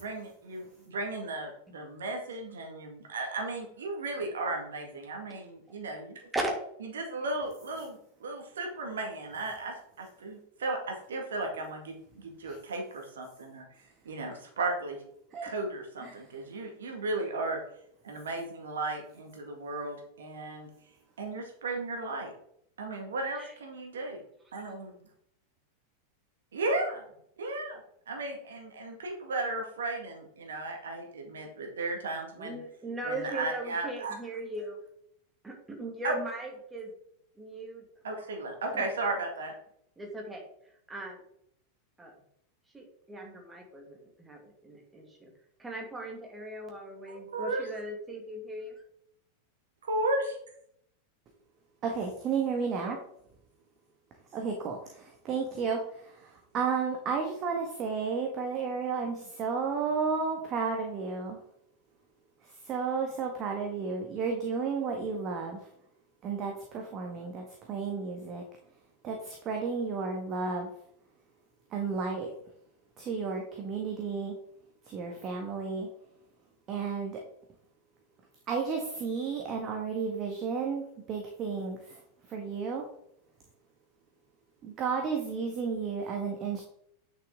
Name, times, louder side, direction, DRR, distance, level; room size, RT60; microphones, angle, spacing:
voice 1, 0.0-6.2 6.9-13.6 14.0-15.0 15.4-17.6 18.0-20.7 21.2-22.3 22.8-24.1 24.5-24.9 26.5-27.0 27.4-27.8 28.1-32.6 33.0-34.2 36.0-36.1 38.0-39.5 47.1-47.6 49.8-50.4, right 2 dB, 70° right, 3 dB, 1.8 m, -35 dB
voice 2, 32.4-34.8 35.4-36.9 37.4-37.8 38.7-38.8 40.0-40.4 40.9-41.2 42.0-42.1 42.7-45.3 45.6-48.8 52.8-53.0, right 1 dB, 10° right, 0 dB, 2.5 m, -38 dB
voice 3, 51.8-53.0 54.3-61.4 62.4-65.7 66.2-68.4 69.0-70.7 71.7-72.3 73.0-74.4 74.9-75.9 76.7-77.2 78.5-82.0 82.3-82.8 84.6-86.6, right 5 dB, 35° right, 2 dB, 1.7 m, -32 dB
9.5 x 6.5 x 3.7 m, 0.71 s
figure-of-eight pair, 90°, 0 cm